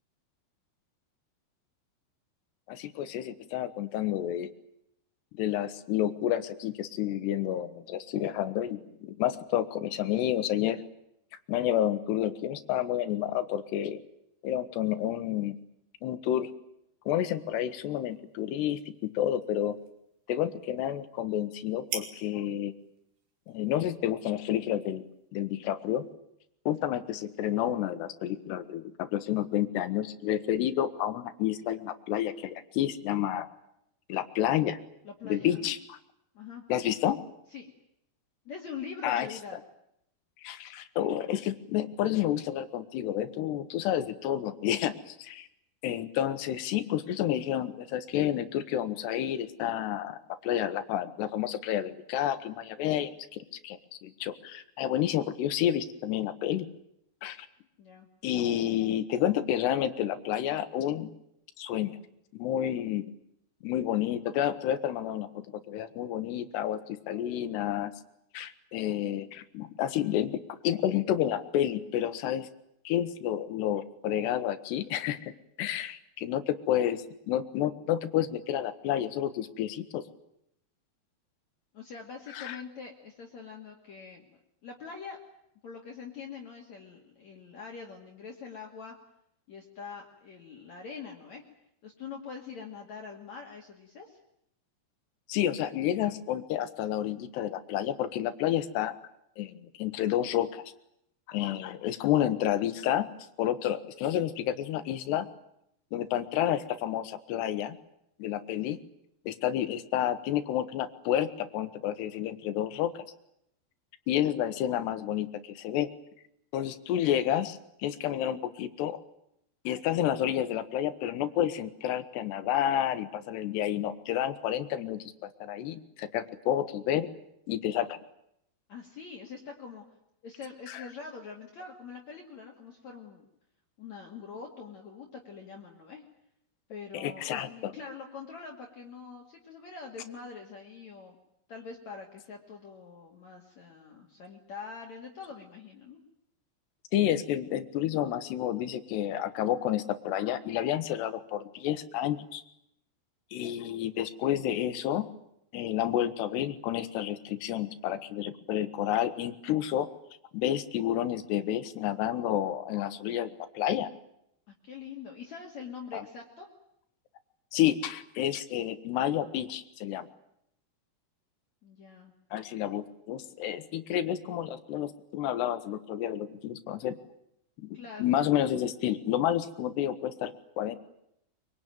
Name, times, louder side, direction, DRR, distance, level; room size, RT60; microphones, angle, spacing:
voice 1, 2.7-4.5 5.3-10.8 11.5-14.0 14.4-15.5 16.0-16.5 17.1-19.8 20.3-22.7 23.5-25.1 25.3-26.1 26.7-33.5 34.1-34.8 35.2-36.0 36.7-37.2 39.0-39.3 40.4-45.5 45.8-56.7 57.2-57.5 58.2-61.1 61.6-62.0 62.3-63.1 63.6-67.9 68.3-72.5 72.8-75.3 75.6-80.0 82.3-82.6 95.3-99.0 99.4-100.6 101.3-103.1 103.4-105.3 105.9-107.8 108.2-108.8 109.3-112.9 114.1-115.9 116.5-119.0 119.6-125.0 125.4-127.1 127.5-128.0 130.7-130.8 136.9-137.7 146.9-152.4 153.3-155.1 155.5-159.9 160.3-163.9 165.9-166.1 167.5-170.1 172.3-177.0 177.6-180.8, left 11 dB, 85° left, 12 dB, 3.3 m, -30 dB
sound 1, 17.6-25.3, right 6 dB, 85° right, 4.8 m, -47 dB
voice 2, 35.0-35.7 36.3-36.6 37.5-37.7 38.4-39.6 57.8-58.1 81.7-85.2 85.6-88.9 89.5-91.4 91.8-94.2 128.7-129.8 130.2-133.2 133.8-136.0 136.7-141.2 141.5-146.0 164.5-166.5 171.6-172.1 177.7-178.1, left 5 dB, 50° left, 1 dB, 3.0 m, -44 dB
24.0 x 23.5 x 9.1 m, 0.77 s
omnidirectional pair, 4.8 m